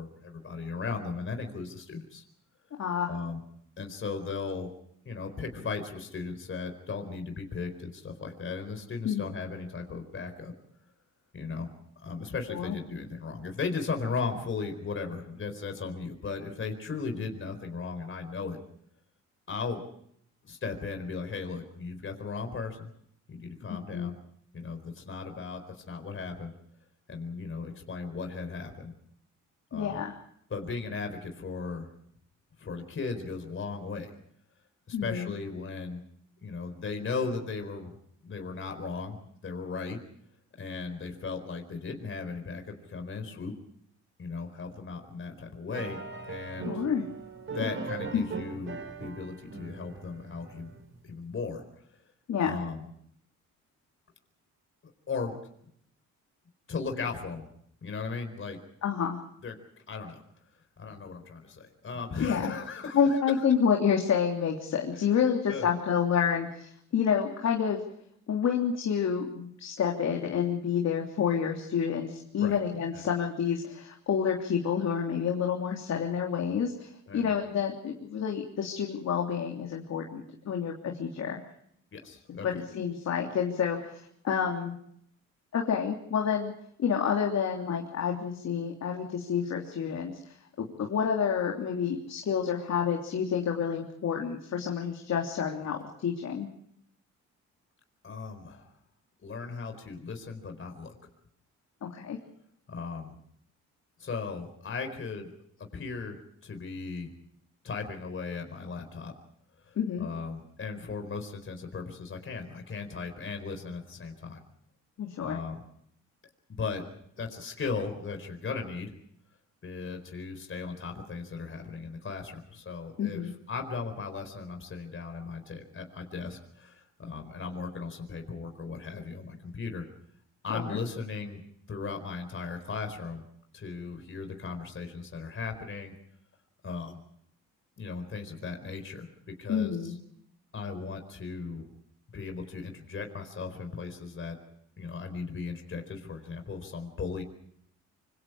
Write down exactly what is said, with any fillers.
everybody around them, and that includes the students. Ah. Um, and so they'll, you know, pick fights with students that don't need to be picked and stuff like that. And the students don't have any type of backup, you know, um, especially if they didn't do anything wrong. If they did something wrong, fully whatever, that's that's on you. But if they truly did nothing wrong and I know it, I'll step in and be like, hey, look, you've got the wrong person. You need to calm down. You know, that's not about, that's not what happened. And, you know, explain what had happened. Um, yeah. But being an advocate for for the kids goes a long way, especially mm-hmm. when, you know, they know that they were they were not wrong, they were right, and they felt like they didn't have any backup to come in, swoop, you know, help them out in that type of way, and sure. that kind of gives you the ability to help them out even, even more. Yeah. Um, or to look out for them, you know what I mean? Like, uh-huh. they're, I don't know. I don't know what I'm trying to say. Um, yeah, I, I think what you're saying makes sense. You really just yeah. have to learn, you know, kind of when to step in and be there for your students, even right. against some of these older people who are maybe a little more set in their ways. Mm-hmm. You know, that really the student well-being is important when you're a teacher. Yes. Okay. What it seems like. And so, um, okay, well then, you know, other than like advocacy, advocacy for students, what other maybe skills or habits do you think are really important for someone who's just starting out with teaching? Um, learn how to listen but not look. Okay. Um, so I could appear to be typing away at my laptop, mm-hmm. um, and for most intents and purposes, I can. I can type and listen at the same time. Sure. Um, but that's a skill that you're gonna need to stay on top of things that are happening in the classroom. So mm-hmm. if I'm done with my lesson, I'm sitting down at my ta- at my desk, um, and I'm working on some paperwork or what have you on my computer, I'm mm-hmm. listening throughout my entire classroom to hear the conversations that are happening, um, you know, and things of that nature, because mm-hmm. I want to be able to interject myself in places that, you know, I need to be interjected. For example, if some bully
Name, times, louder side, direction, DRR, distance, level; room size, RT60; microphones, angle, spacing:
voice 1, 0.0-2.2 3.1-3.4 3.8-4.7 5.0-10.5 11.3-18.6 19.5-19.8 20.4-22.9 23.3-24.2 24.5-25.6 25.9-26.5 27.1-28.9 29.7-30.0 30.5-31.9 32.6-34.1 34.9-36.0 36.4-38.0 38.2-39.2 39.4-40.0 40.6-43.5 44.2-46.0 46.3-46.8 47.5-50.7 51.0-51.8 52.4-52.9 55.1-55.3 56.7-57.5 57.8-58.6 59.4-59.6 59.9-60.2 60.8-63.5 64.9-65.7 72.4-72.6 72.9-73.1 77.1-77.3 81.9-82.5 98.0-98.7 99.2-100.9 102.7-103.2 104.0-105.3 105.6-107.1 107.6-109.1 109.6-114.4 115.2-115.6 116.6-116.8 117.2-118.9 119.6-129.9 130.4-131.4 131.7-133.2 133.5-135.9 136.6-137.0 137.8-139.9 140.5-141.7 142.1-144.4 144.8-147.2, left 4 dB, 45° left, 5 dB, 4.3 m, -37 dB
voice 2, 2.8-3.1 9.0-9.2 12.5-12.8 23.7-24.1 29.7-30.1 34.9-35.3 46.6-47.0 48.1-48.3 52.3-52.6 58.8-59.2 62.2-62.5 62.9-67.8 68.3-81.4 82.4-84.0 84.2-84.7 85.5-86.5 86.8-96.5 101.8-102.2 109.8-110.1 115.0-115.4 123.0-123.3 130.5-130.8 139.5-139.9, left 7 dB, 60° left, 1 dB, 3.3 m, -29 dB
Silent Movie - Sam Fox - Oriental Veil Dance, 45.7-51.0, right 4 dB, 45° right, 6.2 m, -40 dB
26.0 x 24.5 x 4.9 m, 0.69 s
cardioid pair, 90°, 30 cm